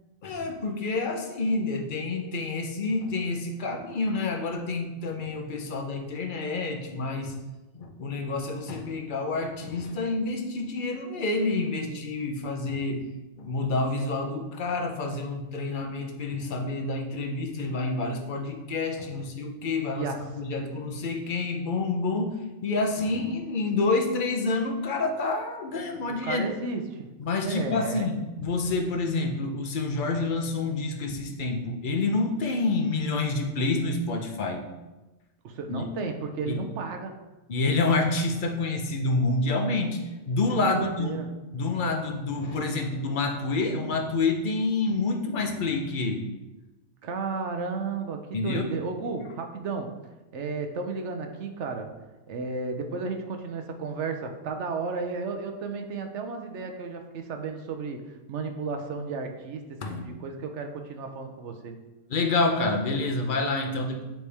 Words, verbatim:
É, porque é assim, né? Tem, tem esse, tem esse caminho, né? Agora tem também o pessoal da internet, mas o negócio é você pegar o artista e investir dinheiro nele, investir, fazer, mudar o visual do cara, fazer um treinamento para ele saber dar entrevista, ele vai em vários podcasts, não sei o que, vai E lançar um as, projeto com não sei quem, bom, bom, e assim, em dois, três anos, o cara tá ganhando mó o cara dinheiro. existe. Mas, tipo É, assim, você, por exemplo, o seu Jorge lançou um disco esses tempos. Ele não tem milhões de plays no Spotify. o seu- não E, tem, porque ele não e- paga. e ele é um artista conhecido mundialmente. Do O mundo lado inteiro. do, do lado do, por exemplo, do Matuê, o Matuê tem muito mais play que ele. Caramba, que Entendeu? doideira. Ô, Gu, rapidão. Estão me ligando aqui, cara. É, depois a gente continua essa conversa. Tá da hora. Eu, eu também tenho até umas ideias que eu já fiquei sabendo sobre manipulação de artista, esse tipo de coisa que eu quero continuar falando com você. Legal, cara. Beleza, vai lá então.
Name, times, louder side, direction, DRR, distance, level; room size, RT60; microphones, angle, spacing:
voice 1, 0.2-7.4 7.7-13.0 13.4-22.4 22.6-26.5 27.2-28.1 28.4-34.7 35.7-35.9 36.5-36.6 37.5-40.0 40.3-41.2 41.5-46.3 48.3-48.8 59.8-60.0 62.1-64.0, left 3 dB, 50° left, 3 dB, 0.7 m, -28 dB
voice 2, 26.2-27.1 27.4-28.1 35.4-37.1 40.7-41.3 47.0-49.9 50.3-51.9 52.3-61.7, right 4 dB, 65° right, 5 dB, 1.0 m, -33 dB
9.2 x 3.3 x 3.3 m, 1.1 s
omnidirectional pair, 1.4 m